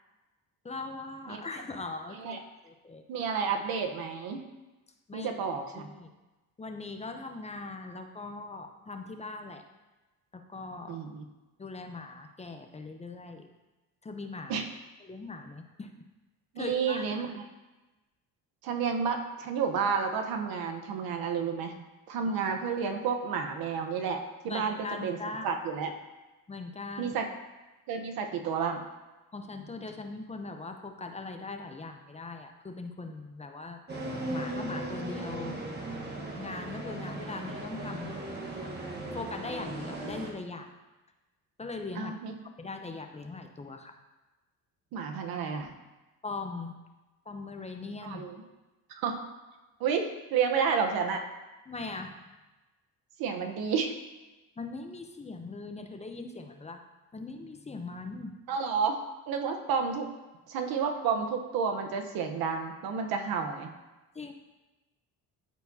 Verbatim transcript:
เราว่า มี อ๋อโอเคมีอะไรโอเคมีอะไรอัปเดตไหมไม่ที่จะบอกฉันมีวันนี้ก็ทำงานแล้วก็ทำที่บ้านแหละแล้วก็อืมดูแลหมาแก่ไปเรื่อยๆเธอมีหมาไหมเธอเลี้ยงหมาไหมเธอนี่อยู่บ้านเลี้ยงฉันเลี้ยงบ้านฉันอยู่บ้านแล้วก็ทำงานทำงานอะไรรู้ไหมทำงานเพื่อเลี้ยงพวกหมาแมวนี่แหละที่เหมือนบ้านก็จะเป็นสวนกันจ้าสัตว์อยู่แล้วเหมือนกันมีสัตว์เธอมีสัตว์กี่ตัวบ้างของฉันตัวเดียวฉันเป็นคนแบบว่าโฟกัสอะไรได้หลายอย่างไม่ได้อะคือเป็นคนแบบว่าหมาก็หมาตัวเดียวงานก็คืองานที่ร้านนี้ต้องทำโฟกัสได้อย่างเดียวได้ทีละอย่างก็เลยเลี้ยงหลายอ้าวนี่ตัวไม่ได้แต่อยากเลี้ยงหลายตัวค่ะ หมาพันธุ์อะไรล่ะปอมปอมเมอเรเนียนอ๋ออุ๊ยเลี้ยงไม่ได้หรอกฉันอะทำไมอ่ะเสียงมันดีมันไม่มีเสียงเลยเนี่ยเธอได้ยินเสียงมันปะล่ะมันไม่มีเสียงมันเอาเหรอนึกว่าปอมทุกฉันคิดว่าปอมทุกตัวมันจะเสียงดังแล้วมันจะเห่าไงจริง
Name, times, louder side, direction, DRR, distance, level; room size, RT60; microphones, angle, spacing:
voice 1, 0.6-3.0 5.1-5.3 5.7-6.1 6.6-9.6 10.3-11.0 11.6-13.5 14.0-14.6 15.0-15.9 16.6-17.3 24.5-25.5 26.5-27.2 29.3-33.8 34.3-35.6 36.4-38.2 39.1-40.7 41.6-42.1 42.6-43.9 46.2-46.8 47.3-48.3 51.7-52.1 54.6-56.8 57.1-58.3 64.1-64.3, left 3 dB, 20° left, 5 dB, 0.7 m, -40 dB
voice 2, 3.1-4.4 5.1-5.9 10.9-11.2 14.5-14.6 16.5-17.4 18.6-21.8 22.1-24.2 24.4-25.2 25.4-25.9 27.0-27.2 27.9-28.8 42.0-42.3 44.9-45.7 48.0-48.4 48.9-49.2 49.8-51.2 53.2-53.9 58.5-59.0 59.3-60.1 60.5-63.7, right 6 dB, 80° right, 4 dB, 1.0 m, -30 dB
sound 1, 33.9-40.3, right 2 dB, 30° right, 1.3 m, -37 dB
13.0 x 4.6 x 2.7 m, 1.1 s
cardioid pair, 100°, 36 cm